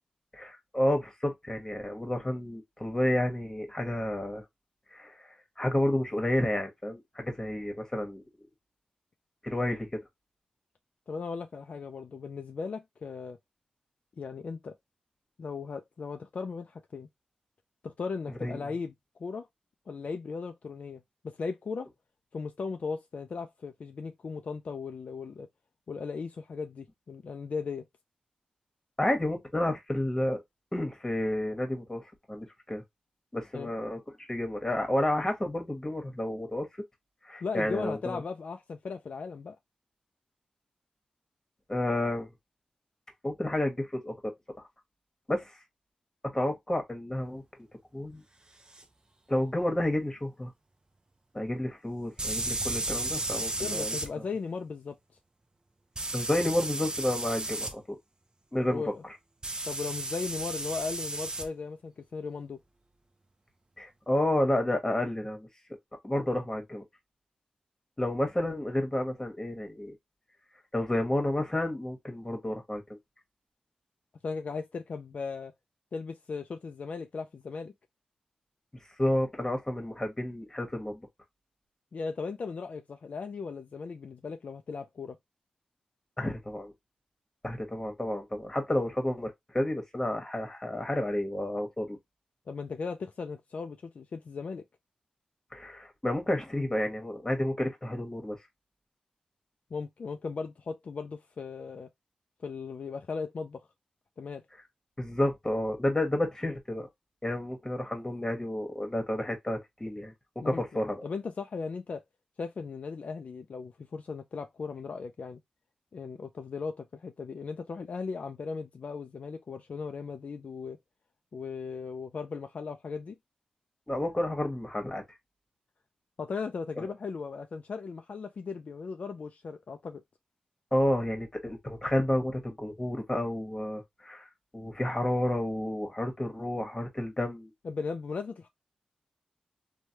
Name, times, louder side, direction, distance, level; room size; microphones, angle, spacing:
voice 1, 0.3-4.4 4.9-5.3 5.6-8.2 9.4-10.0 18.4-18.6 29.0-30.4 30.7-32.0 32.3-32.8 33.3-36.7 37.3-38.2 41.7-42.3 43.2-44.7 45.3-45.6 46.3-47.4 47.9-48.2 49.3-50.5 51.3-54.0 56.1-58.0 58.5-58.8 63.8-65.5 66.0-66.8 68.0-70.0 70.7-73.0 79.0-81.0 86.2-86.7 87.4-92.0 95.5-98.4 105.0-106.9 107.2-111.0 123.9-125.0 130.7-134.3 134.5-137.5, left 1 dB, 20° left, 1.2 m, -30 dB
voice 2, 11.1-13.4 14.2-14.7 15.4-17.1 17.8-18.9 19.2-19.5 19.9-21.9 22.3-25.5 25.9-27.8 33.5-33.7 37.4-39.6 53.4-55.0 58.6-59.0 59.6-62.6 74.2-75.5 75.9-77.7 81.9-85.2 92.5-94.6 99.7-101.9 102.4-103.7 104.2-104.4 110.4-112.0 112.4-115.4 115.9-120.8 121.3-123.2 126.2-130.0 137.6-138.5, left 5 dB, 65° left, 0.3 m, -37 dB
sound 1, 48.7-48.8 52.2-54.1 56.0-57.7 59.4-61.5, right 2 dB, 30° right, 0.5 m, -33 dB
3.1 x 2.2 x 2.7 m
cardioid pair, 60°, 3 cm